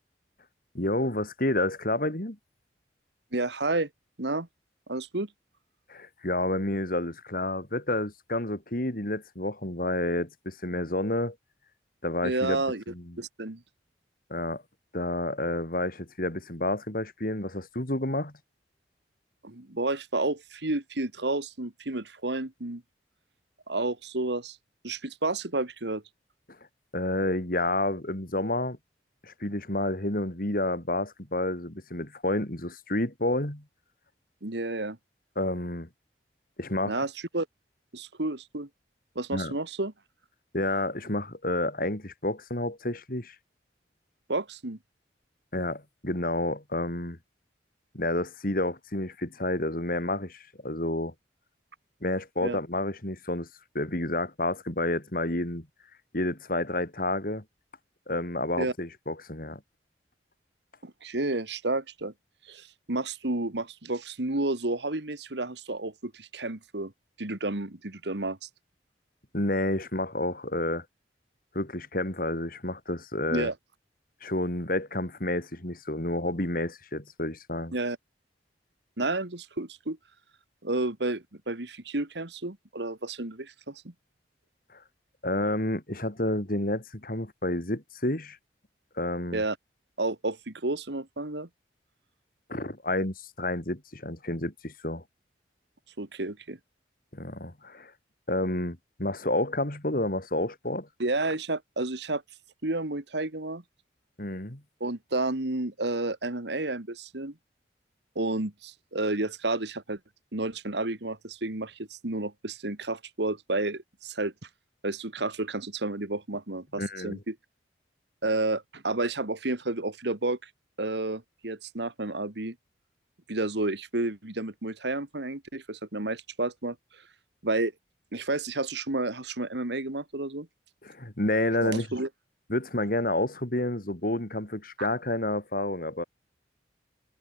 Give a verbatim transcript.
Jo, was geht? Alles klar bei dir? Ja, hi. Na, alles gut? Ja, bei mir ist alles klar. Wetter ist ganz okay. Die letzten Wochen war ja jetzt ein bisschen mehr Sonne. Da war ich wieder ein Ja, jetzt bisschen, bist denn. ja, da äh, war ich jetzt wieder ein bisschen Basketball spielen. Was hast du so gemacht? Boah, ich war auch viel, viel draußen, viel mit Freunden, auch sowas. Du spielst Basketball, habe ich gehört. Äh, ja, im Sommer spiele ich mal hin und wieder Basketball, so ein bisschen mit Freunden, so Streetball. Ja, ja. Ähm, ich mach, Na, Streetball ist cool, ist cool. Was machst du ja, noch so? ja, ich mach äh, eigentlich Boxen hauptsächlich. Boxen. Ja, genau. Ähm, Ja, das zieht auch ziemlich viel Zeit. Also mehr mache ich, also mehr Ja, Sportart mache ich nicht, sonst, wie gesagt, Basketball jetzt mal jeden, jede zwei, drei Tage, ähm, aber ja. hauptsächlich Boxen, ja. Okay, stark, stark. Machst du, machst du Boxen nur so hobbymäßig oder hast du auch wirklich Kämpfe, die du dann, die du dann machst? Nee, ich mache auch äh, wirklich Kämpfe, also ich mache das äh, Ja, schon wettkampfmäßig, nicht so nur hobbymäßig jetzt, würde ich sagen. ja, ja. Nein, das ist cool, das ist cool. Äh, bei, bei wie viel Kilo kämpfst du? Oder was für eine Gewichtsklasse? Ähm, ich hatte den letzten Kampf bei siebzig, ähm, Ja, auf, auf wie groß, wenn man fragen darf? eins Komma dreiundsiebzig, eins Komma vierundsiebzig so. So, okay, okay. Ja. Ähm, machst du auch Kampfsport oder machst du auch Sport? Ja, ich habe, also ich habe früher Muay Thai gemacht Mhm. und dann äh, M M A ein bisschen. Und äh, jetzt gerade, ich habe halt neulich mein Abi gemacht, deswegen mache ich jetzt nur noch ein bisschen Kraftsport, weil es halt, weißt du, Kraftsport kannst du zweimal die Woche machen, dann passt es Mhm. irgendwie. Äh, aber ich habe auf jeden Fall auch wieder Bock, äh, jetzt nach meinem Abi wieder so, ich will wieder mit Muay Thai anfangen eigentlich, weil es hat mir am meisten Spaß gemacht. Weil, ich weiß nicht, hast du schon mal, hast du schon mal M M A gemacht oder so? Nee, Schon leider mal nicht. Ich ausprobiert? würde es mal gerne ausprobieren. So Bodenkampf wirklich gar keine Erfahrung, aber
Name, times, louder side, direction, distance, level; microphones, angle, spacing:
voice 1, 0.7-2.4 5.9-11.3 12.0-12.6 12.9-13.2 14.3-14.6 14.9-18.3 26.9-28.8 29.2-33.6 35.4-35.9 36.6-37.0 39.3-39.5 40.5-43.3 45.5-47.2 47.9-51.1 52.0-53.5 53.7-55.7 56.1-57.4 58.1-59.6 69.3-70.8 71.5-73.5 74.2-77.7 84.7-84.8 85.2-88.4 89.0-89.4 92.5-95.0 97.1-97.9 98.3-100.9 104.2-104.6 116.8-117.2 130.8-131.9 132.5-136.0, left 1 dB, 50° left, 3.2 m, -30 dB
voice 2, 3.3-3.9 4.2-4.5 4.9-5.3 12.2-12.8 13.2-13.6 19.4-22.8 23.7-24.6 24.8-26.0 34.4-35.0 36.9-37.5 37.9-38.7 39.2-39.9 44.3-44.8 52.4-52.6 58.6-58.7 60.8-62.1 62.5-66.9 67.2-68.4 73.3-73.5 77.7-78.0 79.0-80.0 80.6-83.9 89.3-89.6 90.0-91.5 96.0-96.6 101.0-102.2 102.6-103.6 104.8-107.3 108.2-110.0 110.3-114.3 114.8-117.3 118.2-120.5 120.8-122.6 123.3-126.8 127.4-127.7 128.1-130.5 131.6-132.1 134.8-134.9, right 2 dB, 70° right, 2.1 m, -31 dB
head